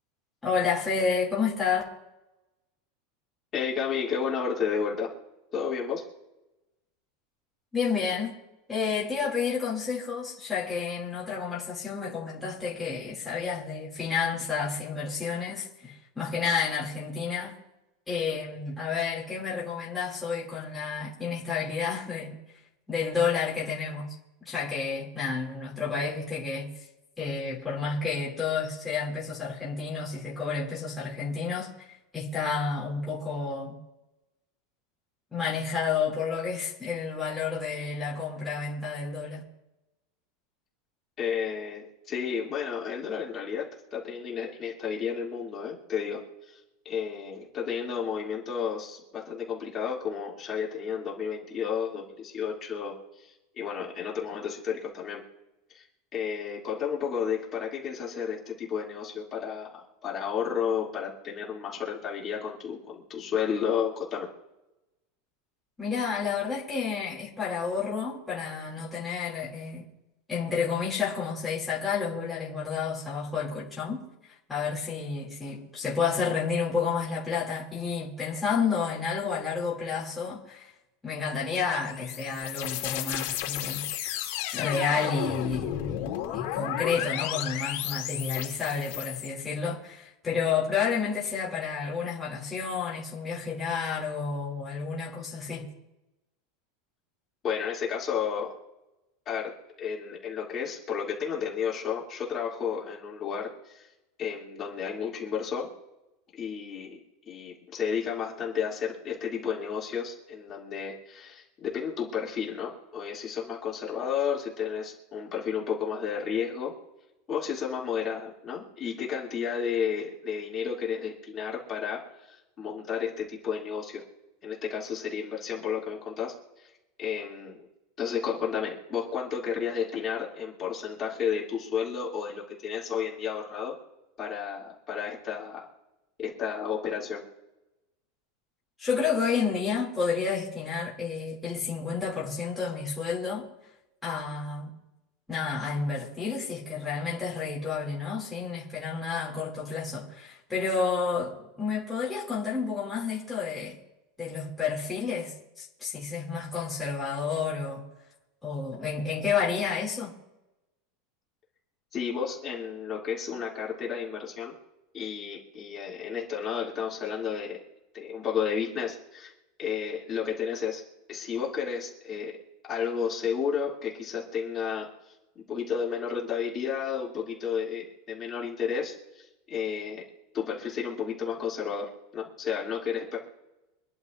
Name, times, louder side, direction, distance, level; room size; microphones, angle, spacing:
voice 1, 0.4-1.8 7.7-8.4 8.7-17.5 18.1-22.4 22.9-24.1 24.5-26.7 27.2-31.7 32.1-33.8 35.3-39.4 65.8-69.8 70.3-74.1 74.5-80.7 81.0-83.9 84.5-86.0 86.3-95.7 138.8-143.4 144.0-144.7 145.3-153.8 154.2-157.9 158.4-160.1, left 5 dB, 10° left, 2.6 m, -30 dB
voice 2, 3.5-5.1 5.5-6.0 41.2-43.7 43.9-46.6 46.8-55.2 55.7-55.9 56.1-64.3 97.4-98.6 99.3-103.9 104.2-105.7 106.3-116.7 117.3-124.0 124.4-126.7 127.0-127.7 128.0-133.7 134.2-135.7 136.2-137.2 161.9-164.5 164.9-167.6 167.9-169.3 169.6-170.8 171.1-172.3 172.7-174.9 175.4-180.0 180.3-183.2, left 7 dB, 25° left, 2.7 m, -32 dB
sound 1, 81.6-89.3, left 13 dB, 65° left, 2.9 m, -33 dB
25.5 x 10.5 x 2.6 m
supercardioid pair, 165°, 0 cm